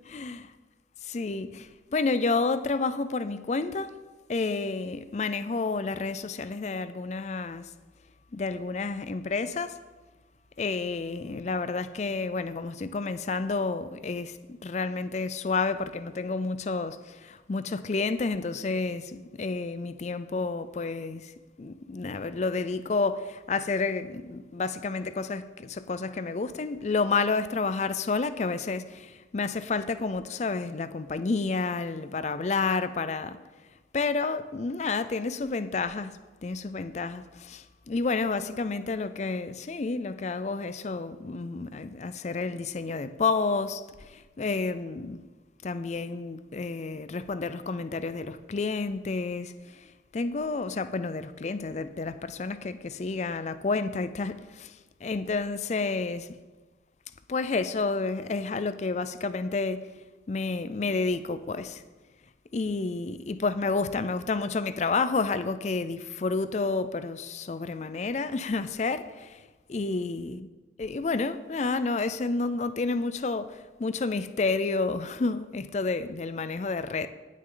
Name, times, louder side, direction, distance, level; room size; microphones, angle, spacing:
voice 1, 0.1-0.4 1.0-3.9 4.3-7.7 8.3-9.8 10.6-21.3 21.6-33.4 33.9-36.1 36.4-45.2 45.6-49.9 50.1-54.7 55.0-56.3 57.3-59.9 60.3-61.8 62.5-69.4 69.7-70.5 70.8-77.1, left 3 dB, 35° left, 0.4 m, -30 dB
18.0 x 6.4 x 3.8 m
head